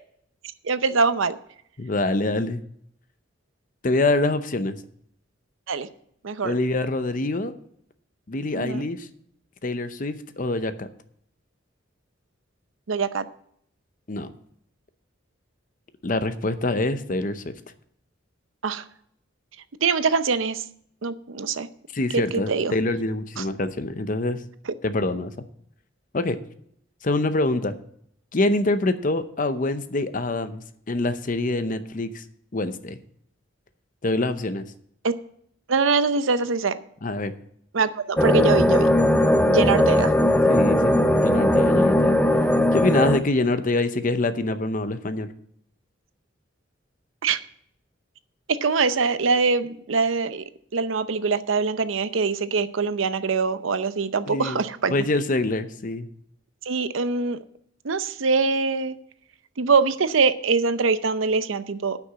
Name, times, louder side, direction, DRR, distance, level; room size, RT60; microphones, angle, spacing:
voice 1, 0.6-1.4 5.7-5.9 6.2-6.6 8.5-8.9 12.9-13.2 18.6-18.8 19.8-20.6 21.0-21.7 22.1-22.7 23.4-23.5 35.0-35.1 35.7-36.8 37.7-38.9 39.4-40.1 47.2-47.4 48.5-50.4 50.7-55.0 56.7-57.4 57.8-58.9 59.6-62.0, right 4 dB, 85° right, 13 dB, 0.7 m, -23 dB
voice 2, 1.8-2.6 3.8-4.8 6.4-7.5 8.3-9.1 9.6-10.9 14.1-14.3 16.0-17.5 21.9-24.4 24.8-25.3 26.1-26.4 27.0-27.7 28.3-30.6 30.9-32.2 32.5-33.0 34.0-34.7 37.0-37.3 40.5-42.1 42.7-45.3 54.3-54.6 54.9-56.1, left 2 dB, 45° left, 11 dB, 0.7 m, -25 dB
sound 1, 38.2-43.2, left 1 dB, 5° left, 0.5 m, -19 dB
9.7 x 6.0 x 8.0 m, 0.68 s
head